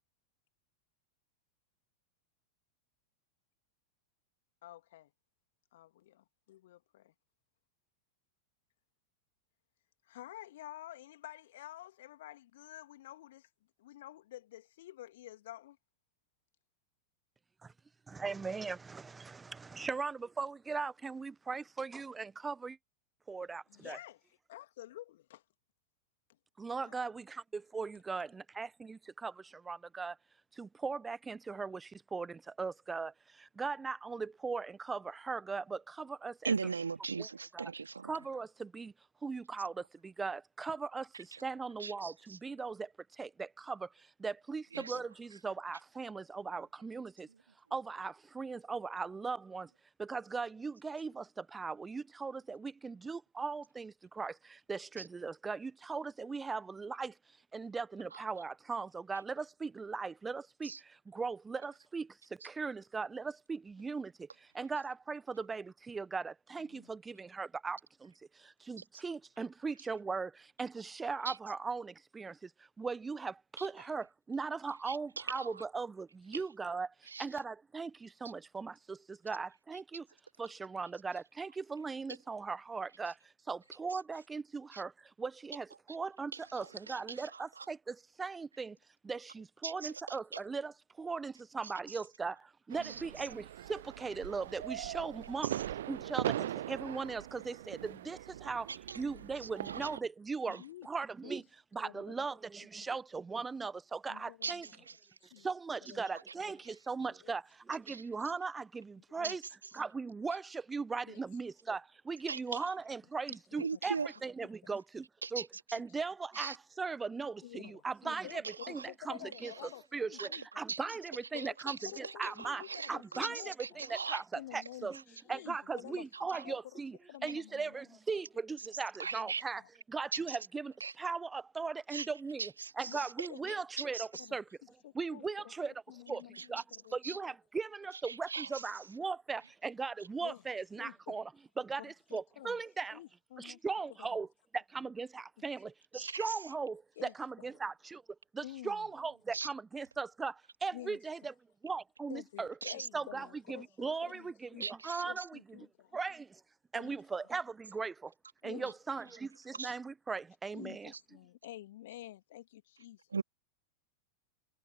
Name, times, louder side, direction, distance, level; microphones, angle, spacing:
voice 1, 4.6-5.1 5.7-7.1 10.1-13.4 13.8-15.8 19.8-19.9 23.7-24.2 24.5-25.4 26.8-27.0 66.7-66.9 99.1-99.3 100.5-100.9 101.2-101.4 101.8-102.1 104.1-104.6 105.3-105.5 105.9-106.0 107.1-107.4 109.1-109.4 111.1-111.2 113.7-114.0 117.4-120.6 121.3-123.8 124.3-126.8 127.1-127.9 129.1-129.3 129.6-129.7 132.9-133.4 134.2-134.4 134.8-135.5 135.9-136.9 140.2-140.4 140.8-141.2 141.8-142.6 142.9-143.6 144.0-144.1 145.4-145.5 147.0-147.5 148.4-148.9 150.7-151.0 152.1-153.7 154.0-154.7 155.0-156.0 156.7-157.0 158.4-159.1 160.5-163.1, left 14 dB, 55° left, 2.8 m, -50 dB
voice 2, 18.1-22.8 23.3-24.0 26.6-30.2 30.5-36.5 37.2-37.3 37.5-37.7 38.0-38.9 39.2-47.3 47.7-49.7 50.0-57.2 57.5-62.2 62.4-72.5 72.8-80.1 80.4-88.8 89.0-95.6 95.9-98.7 99.0-101.5 101.7-104.7 105.4-109.4 109.7-114.0 114.2-115.5 115.7-122.6 122.9-125.0 125.3-129.6 129.9-134.4 134.9-135.7 136.1-136.2 136.5-136.6 136.9-141.3 141.6-143.0 143.4-144.3 144.5-148.0 148.3-151.3 151.6-152.5 152.9-155.4 155.9-156.4 156.7-158.1 158.4-160.9, right 4 dB, 15° right, 1.2 m, -39 dB
voice 3, 36.4-38.1 41.3-41.4 41.8-42.4 44.7-45.0 55.0-55.1 58.1-58.2 60.6-60.8 62.4-62.5 71.2-71.4 73.6-73.7 74.9-75.6 76.3-76.4 77.1-77.3 83.9-84.0 84.7-84.8 86.3-87.7 89.6-90.2 91.9-92.0 92.8-93.0 95.4-95.6 98.7-99.0 99.4-99.9 104.4-105.0 107.9-108.0 109.2-109.3 112.3-112.4 113.6-114.2 115.2-115.8 116.3-116.6 118.4-118.9 119.4-119.6 120.2-120.8 121.3-122.9 123.2-124.2 124.9-125.0 126.1-126.4 129.0-129.4 130.1-130.4 130.8-130.9 131.9-132.1 132.4-133.3 133.8-134.3 136.3-136.4 137.0-137.2 138.0-138.6 145.9-146.3 149.3-149.5 152.6-152.7 154.6-155.2 159.6-159.7 163.1-163.2, right 5 dB, 75° right, 2.5 m, -40 dB
sound 1, 92.7-100.0, right 12 dB, 60° right, 0.6 m, -40 dB
figure-of-eight pair, 90°, 0 cm